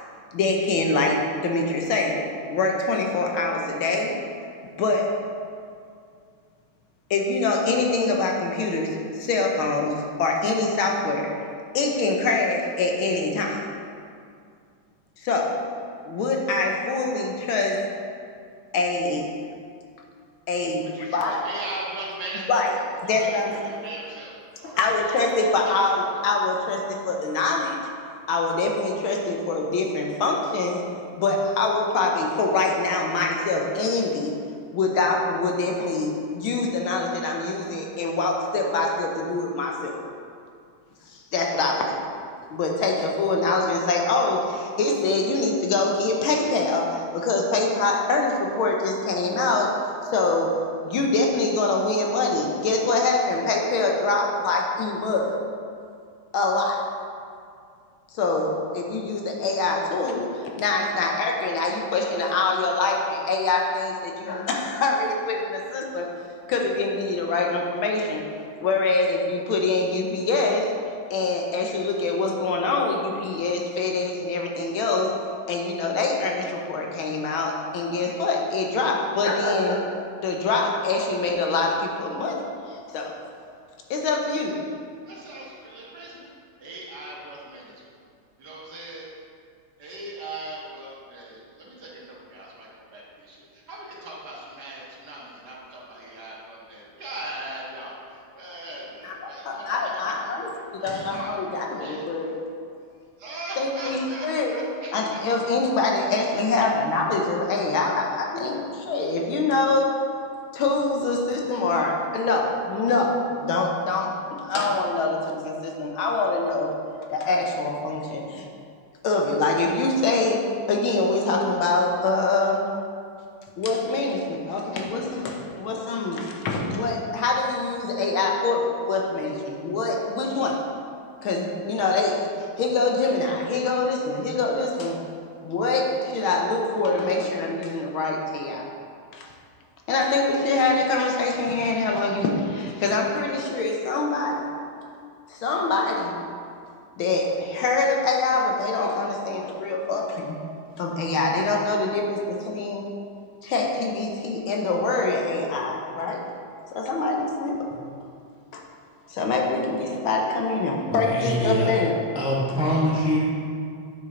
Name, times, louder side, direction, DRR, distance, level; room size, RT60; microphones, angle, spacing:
voice 1, 0.3-2.2 2.5-4.1 4.8-5.1 7.1-9.9 10.2-11.3 11.7-13.6 15.2-15.6 16.1-17.8 18.7-19.3 20.5-21.4 22.5-22.7 23.1-23.5 24.8-27.8 28.3-30.8 31.2-34.3 34.7-40.0 41.1-42.0 42.5-49.7 50.0-50.5 50.8-55.4 56.3-56.8 58.1-66.1 66.5-68.2 68.6-70.7 71.1-75.1 75.5-80.0 80.2-82.4 82.7-83.1 83.9-84.6 99.0-102.4 103.6-104.5 104.9-109.9 110.5-116.7 117.1-118.5 119.0-120.4 120.7-122.7 123.6-130.6 131.2-132.3 132.6-135.0 135.4-138.7 139.1-139.3 139.9-144.5 145.3-146.2 147.0-150.4 150.8-152.8 153.4-156.2 156.7-157.7 158.5-158.6 159.1-162.0, left 3 dB, 85° left, 1 dB, 1.8 m, -24 dB
voice 2, 20.8-22.8 23.1-24.3 24.6-26.2 84.4-84.5 85.0-86.3 86.6-87.8 88.4-89.1 89.8-102.0 103.2-105.2, right 1 dB, 55° right, -4 dB, 1.9 m, -39 dB
voice 3, 160.9-161.7 162.1-163.2, equal, 5° right, -5 dB, 0.6 m, -24 dB
9.0 x 6.4 x 3.8 m, 2.3 s
omnidirectional pair, 2.2 m